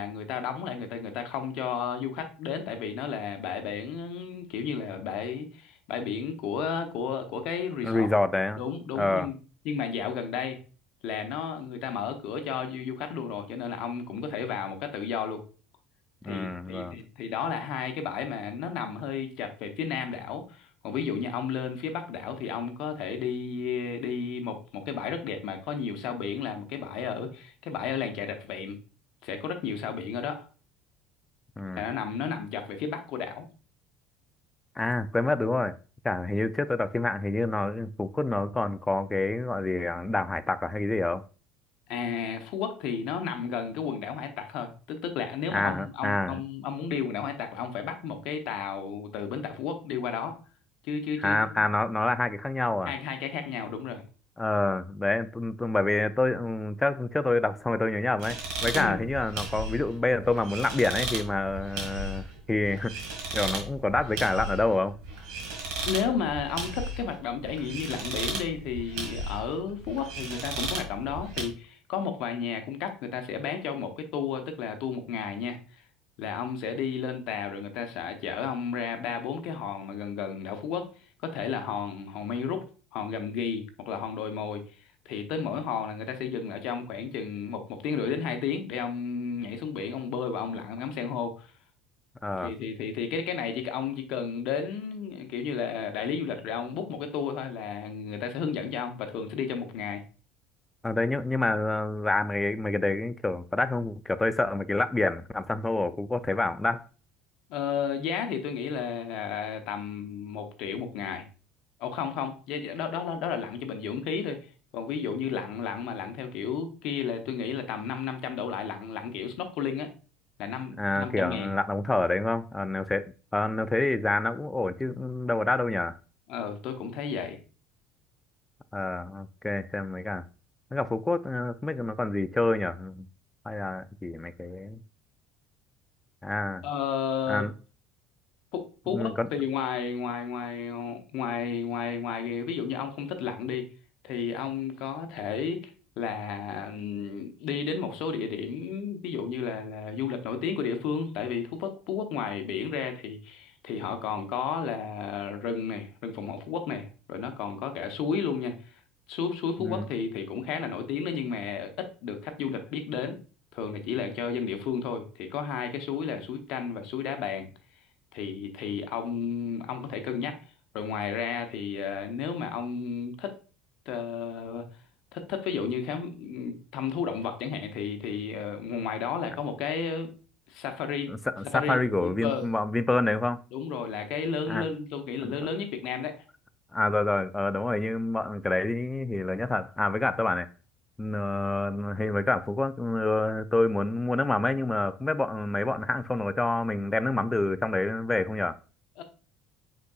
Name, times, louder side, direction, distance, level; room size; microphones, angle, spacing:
voice 1, 0.0-8.1 8.6-9.3 9.6-10.6 11.0-15.4 16.2-28.8 29.2-30.5 31.7-33.5 41.9-50.4 50.8-51.7 52.9-54.0 58.7-59.0 65.9-75.6 76.2-80.9 81.2-82.7 82.9-84.6 85.0-91.5 92.4-100.0 107.5-111.2 111.8-114.4 114.7-119.9 120.4-121.5 126.3-127.4 136.6-137.4 138.5-143.7 144.0-145.7 146.0-158.7 159.1-163.2 163.5-167.5 168.1-170.4 170.7-173.3 173.9-174.6 175.1-180.1 180.5-181.2 181.5-182.4 183.5-186.2 199.0-199.1, left 7 dB, 70° left, 0.8 m, -33 dB
voice 2, 7.8-8.6 9.0-9.3 16.2-17.0 31.6-31.8 34.8-35.8 36.0-41.2 45.5-46.4 51.2-52.9 54.4-62.9 63.3-65.0 92.2-92.5 100.8-106.8 120.8-125.9 128.7-130.2 130.7-133.1 133.5-134.8 136.2-136.6 137.3-137.5 138.9-139.3 159.6-159.9 181.1-183.4 184.5-184.6 185.2-185.3 186.7-190.5 191.0-198.6, left 2 dB, 15° left, 0.3 m, -28 dB
sound 1, 58.2-71.4, right 2 dB, 70° right, 1.8 m, -35 dB
5.1 x 3.9 x 2.3 m
supercardioid pair, 100°, 0 cm